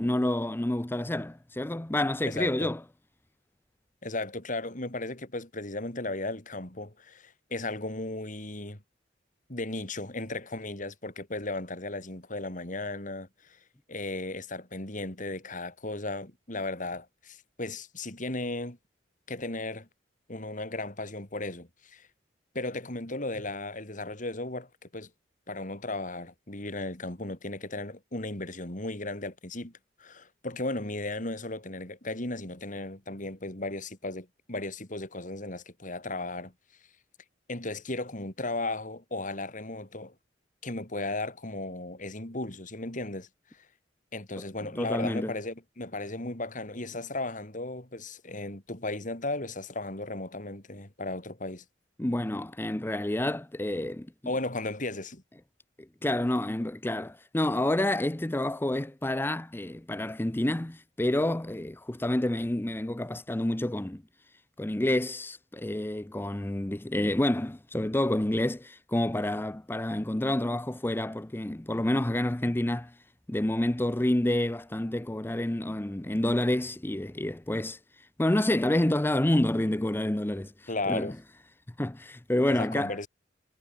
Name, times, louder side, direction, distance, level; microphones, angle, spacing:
voice 1, 0.0-2.8 44.8-45.4 52.0-54.1 56.0-64.0 64.6-73.0 73.3-81.1 81.8-83.0, left 1 dB, 10° left, 0.6 m, -28 dB
voice 2, 2.3-2.7 4.0-8.8 9.5-13.6 13.9-18.8 19.3-19.9 20.3-22.1 22.5-25.1 25.5-29.7 30.0-36.5 37.5-40.1 40.6-43.7 44.1-51.6 54.3-55.2 80.7-81.1 82.5-83.1, left 2 dB, 45° left, 4.1 m, -35 dB
head